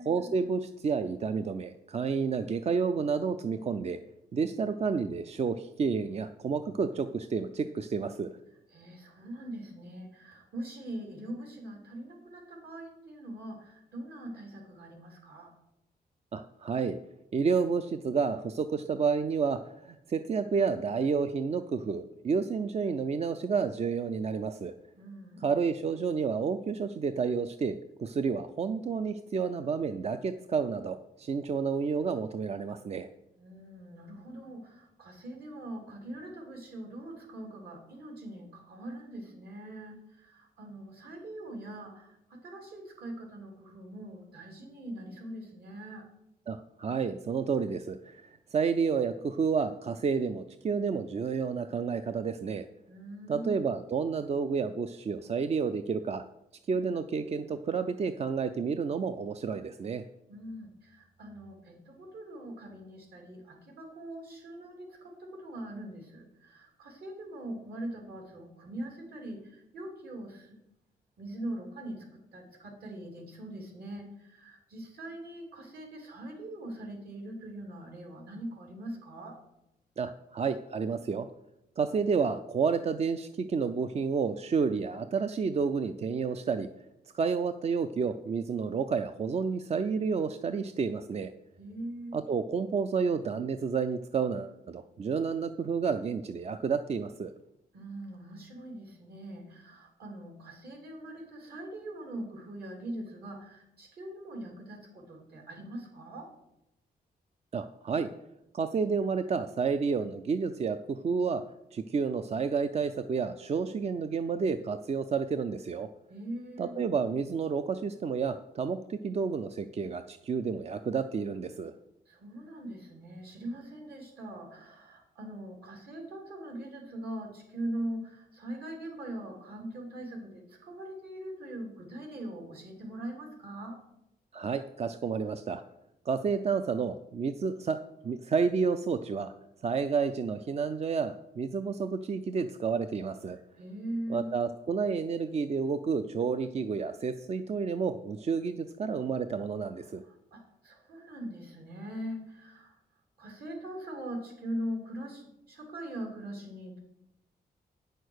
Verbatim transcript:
抗生物質や痛み止め、簡易な外科用具などを積み込んで、デジタル管理で消費期限や細かくチェックしてチェックしています。えー、そうなんですね。もし医療物資が足りなくなった場合っていうのは、どんな対策がありますか？あ、はい。医療物質が不足した場合には、節約や代用品の工夫、優先順位の見直しが重要になります。うん。軽い症状には応急処置で対応して、薬は本当に必要な場面だけ使うなど、慎重な運用が求められますね。うん、なるほど。火星では限られた物資をどう使うかが命に関わるんですね。あの、再利用や新しい使い方の工夫も大事になりそうですね。あ、はい、その通りです。再利用や工夫は火星でも地球でも重要な考え方ですね。うー例えん。ば、どんな道具や物資を再利用できるか、地球での経験と比べて考えてみるのも面白いですね。うん、あのペットボトルを花瓶にしたり、空き箱を収納に使ったことがあるんです。火星でも壊れたパーツを組み合わせたり、容器をす水のろ過に作った使ったりできそうですね。実際に火星で再利用されているというような例は何かありますか？あ、はい、ありますよ。火星では壊れた電子機器の部品を修理や新しい道具に転用したり、使い終わった容器を水のろ過や保存に再利用したりしていますね。へえ。あと、梱包材を断熱材に使うなど、柔軟な工夫が現地で役立っています。うん、面白いですね。あの火星で生まれた再利用の工夫や技術が地球にも役立つことってありますか？あ、はい。火星で生まれた再利用の技術や工夫は地球の災害対策や小資源の現場で活用されてるんですよ。へえ。例えば水のろ過システムや多目的道具の設計が地球でも役立っているんです。そうなんですね。知りませんでした。あの火星探査の技術が地球の災害現場や環境対策で使われているという具体例を教えてもらえますか？はい、かしこまりました。火星探査の水さ再利用装置は災害時の避難所や水不足地域で使われています。へえ。また、少ないエネルギーで動く調理器具や節水トイレも宇宙技術から生まれたものなんです。あ、そうなんですね。火星探査は地球の暮らし、社会や暮らしに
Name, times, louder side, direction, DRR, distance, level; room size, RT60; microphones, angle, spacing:
voice 1, 0.1-4.0 4.3-8.4 16.3-17.0 17.3-24.7 25.4-33.1 46.5-52.7 53.3-56.2 56.7-60.0 80.0-81.3 81.8-86.7 87.1-91.3 92.1-97.3 107.5-108.1 108.5-111.4 111.7-115.9 116.6-121.7 134.3-135.6 136.1-139.3 139.6-143.4 144.1-150.0, right 5 dB, 40° right, 10 dB, 0.4 m, -30 dB
voice 2, 8.7-15.5 25.0-25.5 33.3-46.1 52.9-53.6 60.3-70.6 71.2-79.4 91.6-92.2 97.7-106.3 116.1-116.8 122.1-133.8 143.6-144.3 149.8-152.8 153.2-156.8, right 1 dB, 65° right, 1 dB, 3.1 m, -42 dB
9.1 x 6.6 x 6.4 m, 0.86 s
wide cardioid pair, 120°, 17 cm